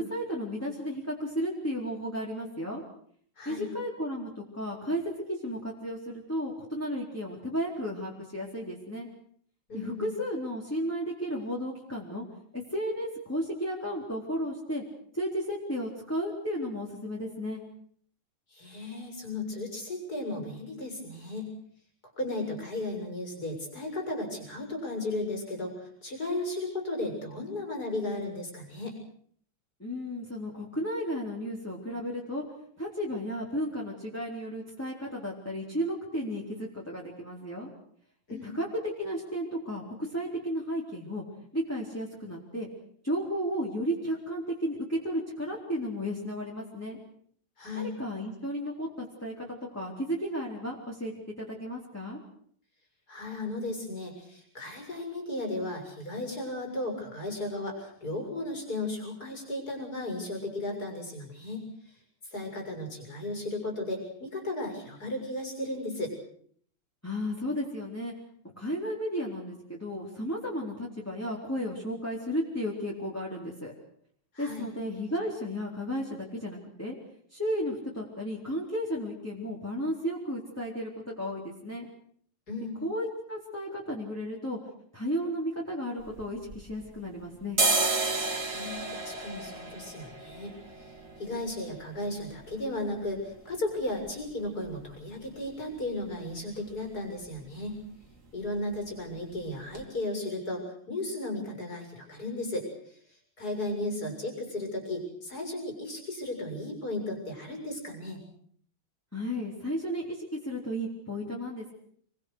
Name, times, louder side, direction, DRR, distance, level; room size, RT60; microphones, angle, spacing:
voice 1, 0.0-2.8 3.4-9.1 9.7-12.2 12.5-14.8 15.1-17.6 29.8-32.4 32.8-37.7 38.4-41.2 41.5-42.7 43.0-47.0 47.7-49.5 49.7-52.2 67.0-68.1 68.6-73.7 74.4-77.0 77.3-81.9 82.8-84.6 84.9-87.6 109.1-111.7, equal, 5° left, -4 dB, 4.2 m, -33 dB
voice 2, 3.4-3.7 9.7-10.1 18.5-21.5 22.2-29.0 38.3-38.6 47.6-47.9 53.1-61.6 62.2-66.1 74.3-74.7 82.5-82.8 88.5-90.5 90.8-90.9 91.2-97.8 98.3-103.0 103.4-108.2, left 2 dB, 45° left, 3 dB, 7.3 m, -35 dB
sound 1, 86.0-87.1 87.4-95.1 95.4-95.5 95.8-96.4 96.7-96.9 97.1-97.4 97.7-98.4 98.7-98.9 99.4-99.5 99.7-99.8, right 3 dB, 35° right, 3.2 m, -33 dB
28.5 x 23.0 x 6.5 m, 0.62 s
omnidirectional pair, 2.3 m